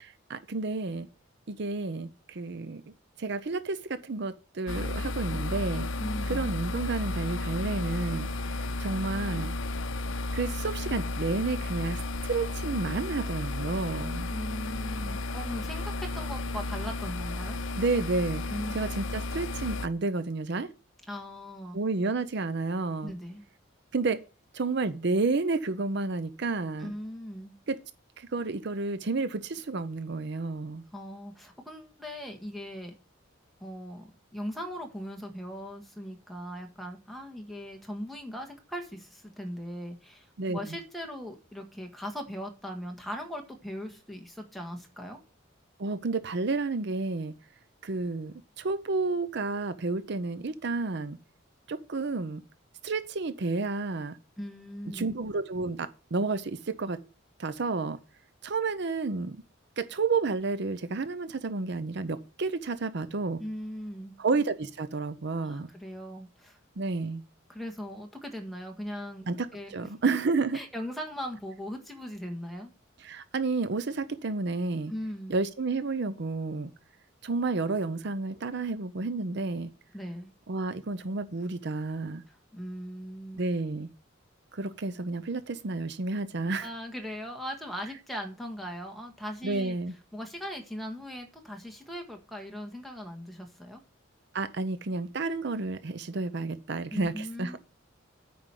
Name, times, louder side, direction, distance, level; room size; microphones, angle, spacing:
voice 1, 0.0-1.1 1.5-2.8 3.2-5.9 6.3-9.5 10.3-14.3 17.8-18.4 18.7-20.7 21.7-23.1 23.9-24.2 24.5-26.9 27.7-27.8 28.2-30.8 40.4-40.6 45.8-47.3 47.8-51.2 51.7-52.4 52.8-54.2 54.9-57.0 57.4-58.0 58.4-59.4 59.8-63.4 64.2-65.7 66.8-67.2 69.3-70.6 73.0-74.9 75.3-76.7 77.2-79.7 80.5-82.2 83.4-83.9 84.5-86.7 89.4-89.9 94.3-97.6, right 3 dB, 55° right, 0.6 m, -31 dB
sound 1, 4.7-19.9, left 2 dB, 70° left, 0.7 m, -33 dB
voice 2, 6.0-6.5 14.3-17.6 18.5-18.7 21.1-21.8 23.0-23.4 26.8-27.5 30.9-32.9 33.6-45.2 54.4-55.2 63.4-64.2 65.4-66.6 67.5-69.2 69.5-69.7 70.5-72.7 74.9-75.3 79.9-80.3 82.3-83.4 86.6-89.8 90.1-93.8 96.9-97.6, equal, ahead, 1.6 m, -39 dB
8.9 x 5.1 x 7.5 m
head